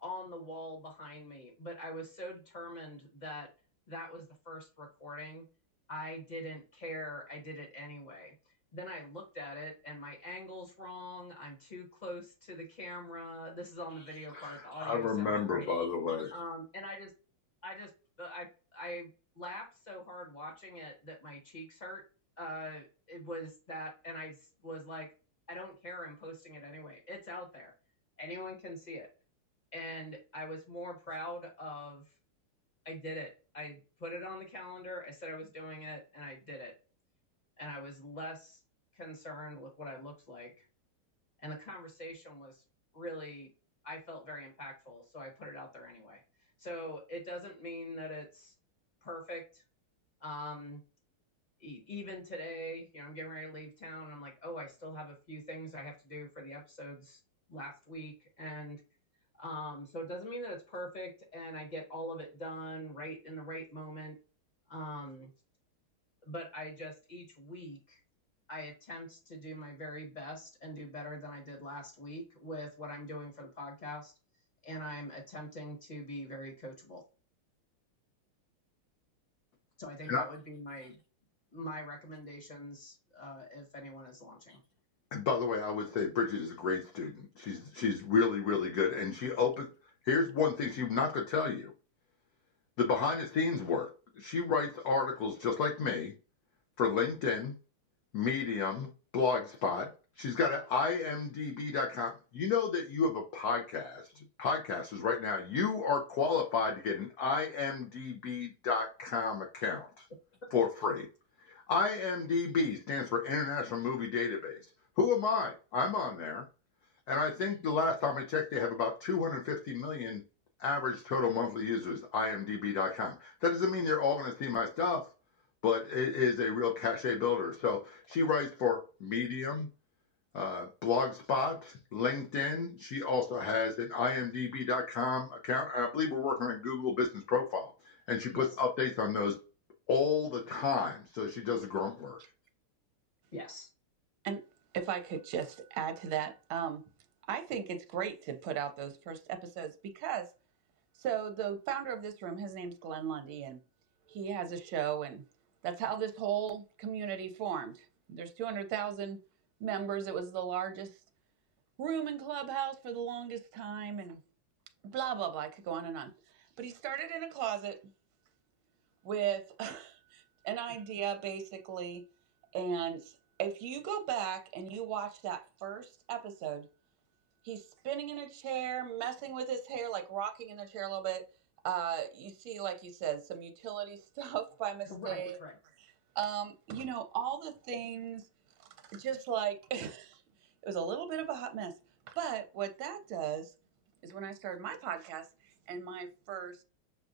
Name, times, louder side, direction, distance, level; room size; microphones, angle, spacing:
voice 1, 0.0-3.5 3.9-5.4 5.9-8.3 8.7-15.7 16.3-17.1 17.6-17.9 18.2-22.0 22.4-24.4 24.6-25.1 25.5-27.7 28.2-29.1 29.7-32.0 32.8-36.7 37.6-38.6 38.9-40.6 41.4-42.6 42.9-43.5 43.8-46.2 46.6-48.5 49.0-49.6 50.2-50.8 51.6-57.2 57.5-58.8 59.4-64.1 64.7-65.3 66.2-68.0 68.5-74.1 74.6-77.0 79.8-81.0 81.5-84.6 138.3-138.5 143.3-143.7 184.8-185.6, equal, 25° left, 1.0 m, -43 dB
voice 2, 14.3-16.3 80.1-80.3 85.1-89.7 90.0-91.7 92.8-93.9 94.2-96.1 96.8-97.5 98.1-110.0 110.5-111.1 111.5-114.6 115.0-116.4 117.1-120.2 120.6-125.1 125.6-129.7 130.3-139.4 139.9-142.2, left 5 dB, 90° left, 0.8 m, -31 dB
voice 3, 144.7-146.8 147.3-150.3 151.0-153.6 154.1-155.2 155.6-159.2 159.6-160.9 161.8-164.2 164.8-166.1 166.4-167.8 169.0-172.0 172.5-176.7 177.4-181.3 181.6-185.4 186.2-188.2 188.9-190.2 190.6-191.7 192.1-193.5 194.0-195.2 195.7-196.6, right 9 dB, 75° right, 1.4 m, -36 dB
6.5 x 2.3 x 2.5 m
omnidirectional pair, 2.4 m